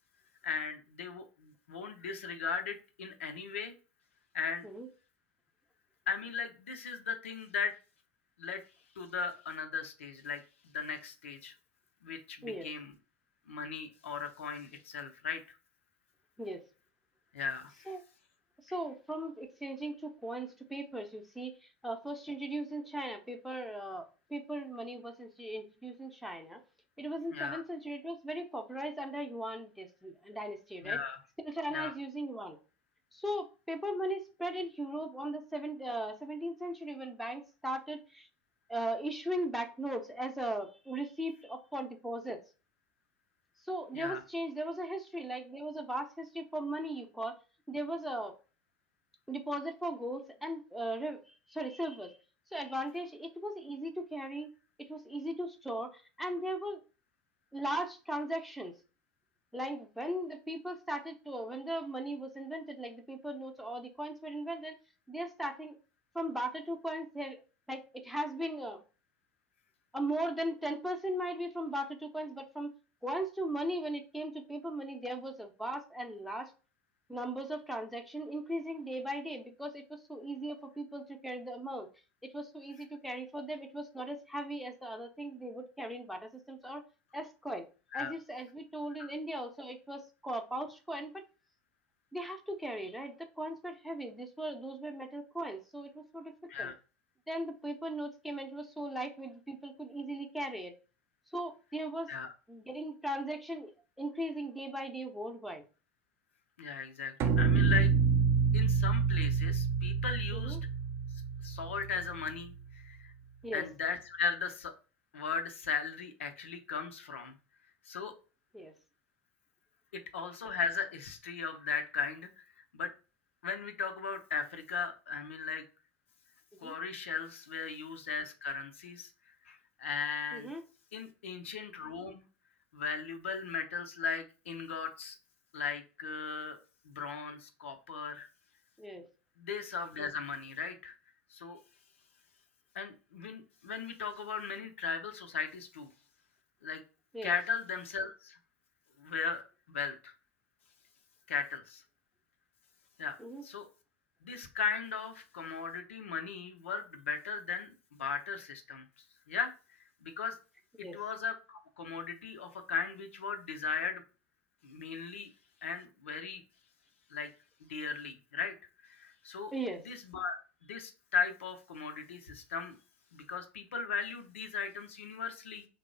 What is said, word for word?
and they w- won't disregard it in any way. And Hmm. I mean, like, this is the thing that led to the another stage, like the next stage, which Yes. became money or a coin itself, right? Yes. Yeah. So, so from exchanging to coins to papers, you see, uh, first introduced in China, paper uh, paper money was in- introduced in China. It was in Yeah. seventh century. It was very popularized under Yuan dynasty, dynasty, right? Yeah. Still, China Yeah. is using yuan. So, paper money spread in Europe on the seventh, uh, seventeenth century when banks started uh, issuing banknotes as a receipt of for deposits. So there Yeah. was change. There was a history. Like there was a vast history for money. You call there was a deposit for golds and uh, re- sorry silvers. So advantage. It was easy to carry. It was easy to store, and there were large transactions. Like when the people started to when the money was invented, like the paper notes or the coins were invented, they're starting from barter to coins. There, like it has been. Uh, a more than ten percent might be from barter to coins, but from coins to money, when it came to paper money, there was a vast and large numbers of transaction increasing day by day because it was so easier for people to carry the amount. It was so easy to carry for them. It was not as heavy as the other things they would carry in barter systems or as coin. As you s- as we told in India also, it was co- pouched coin, but they have to carry, right? The coins were heavy. These were those were metal coins, so it was so Yeah. difficult. Then the paper notes came and it was so lightweight that people could easily carry it. So there was Yeah. getting transaction increasing day by day worldwide. Yeah, exactly. I mean, like, in some places, people Mm-hmm. used s- salt as a money, and Yes, that's where the s- word salary actually comes from. So yes, it also has a history of that kind. But when we talk about Africa, I mean, like, mm-hmm. cowrie shells were used as currencies, and Mm-hmm. in ancient Rome, valuable metals like ingots, like uh, bronze, copper, Yes, they served as a money, right? So, and when when we talk about many tribal societies too, like yes, cattle themselves were wealth, cattles. Yeah. mm-hmm. So this kind of commodity money worked better than barter systems. Yeah, because it Yes, was a commodity of a kind which was desired mainly and very, like, dearly, right? So yes, this bar, this type of commodity system, because people valued these items universally.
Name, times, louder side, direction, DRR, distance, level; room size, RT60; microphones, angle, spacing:
voice 1, 0.4-3.7 4.3-4.7 6.1-7.7 8.4-8.6 9.0-10.4 10.7-11.5 12.0-12.9 13.5-15.6 17.3-18.0 27.3-27.6 30.8-31.2 31.7-31.9 43.9-44.2 87.9-88.1 89.0-89.1 96.5-96.8 102.1-102.3 106.6-107.9 108.5-110.6 111.4-113.1 113.5-114.7 115.1-117.3 117.9-118.1 119.9-122.4 122.7-122.9 123.4-125.6 126.6-129.1 129.4-130.5 130.9-132.2 132.7-135.1 135.5-136.6 136.9-138.3 139.4-140.9 141.3-141.6 142.7-145.9 146.6-146.8 147.2-148.4 149.0-150.1 151.3-151.8 153.0-153.2 153.4-153.6 154.2-158.8 159.3-159.5 160.0-160.4 160.9-164.0 164.6-165.3 165.6-166.4 167.1-167.3 167.6-168.5 168.8-169.5 169.8-170.4 170.6-172.8 173.1-175.6, left 5 dB, 85° left, 6 dB, 0.5 m, -37 dB
voice 2, 12.4-12.7 16.4-16.6 17.9-18.0 18.6-26.6 27.0-31.0 31.4-32.6 33.1-38.3 38.7-42.4 43.7-47.3 47.7-48.3 49.3-52.2 52.5-54.5 54.9-56.8 57.5-58.8 59.5-64.7 65.1-65.8 66.1-67.4 67.7-68.8 69.9-72.7 73.0-76.5 77.1-81.9 82.2-86.8 87.1-87.7 87.9-91.2 92.1-96.3 96.6-96.7 97.3-100.7 101.3-102.1 102.5-103.7 104.0-105.6 110.3-110.6 113.4-113.7 118.5-118.7 126.6-126.7 130.3-130.6 138.8-139.0 147.1-147.3 153.2-153.4 160.8-161.0 169.5-169.8, right 1 dB, ahead, 4 dB, 0.6 m, -38 dB
sound 1, 107.2-112.4, right 6 dB, 40° right, 0.5 m, -28 dB
2.9 x 2.0 x 3.8 m, 0.34 s
hypercardioid pair, 85°, 7 cm